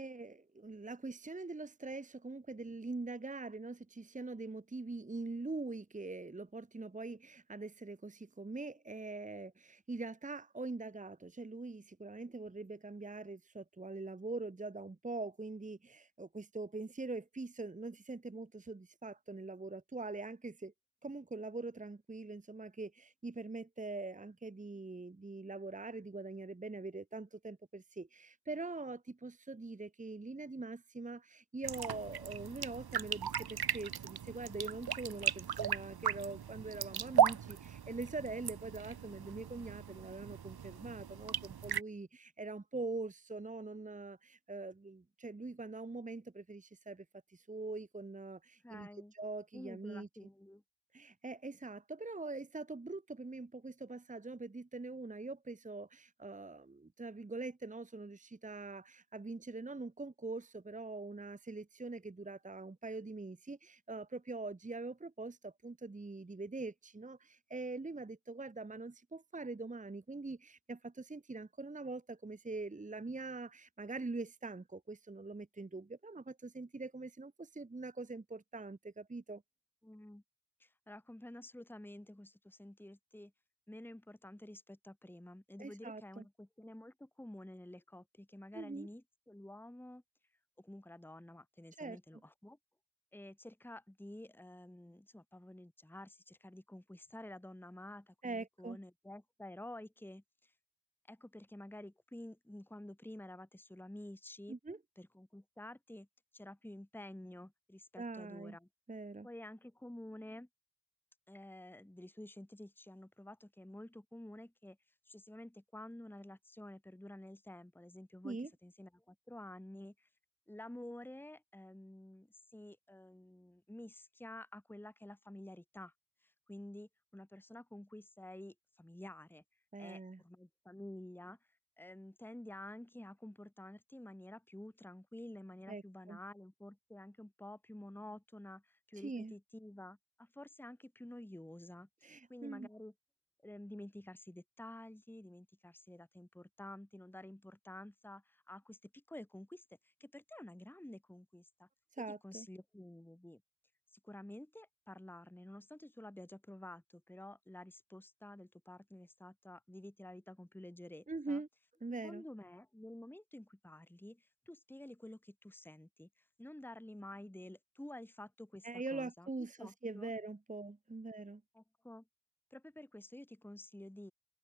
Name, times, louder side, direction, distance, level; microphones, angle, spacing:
voice 1, 0.0-20.7 21.0-48.9 49.1-50.1 50.9-79.4 85.6-86.2 88.5-88.9 91.8-92.0 98.2-98.8 104.5-104.8 108.0-108.6 108.9-109.3 118.2-118.5 129.7-130.2 135.7-135.8 136.1-136.2 139.0-139.3 142.0-142.7 151.9-152.5 161.1-161.5 161.8-162.2 168.6-171.4, right 3 dB, 20° right, 1.2 m, -43 dB
sound 1, 31.6-41.8, right 8 dB, 70° right, 1.3 m, -36 dB
voice 2, 48.6-49.1 49.5-50.6 79.8-80.2 80.6-83.3 83.7-90.0 90.6-92.6 93.1-100.5 101.1-104.6 105.0-106.1 106.3-108.7 109.2-110.5 111.3-114.8 115.1-120.1 120.5-125.9 126.2-129.4 129.8-131.4 131.8-142.9 143.4-151.7 152.2-153.4 153.9-161.4 162.0-169.3 169.6-170.1 171.5-172.0 172.5-174.1, left 1 dB, 5° left, 1.9 m, -51 dB
wide cardioid pair, 115°, 40 cm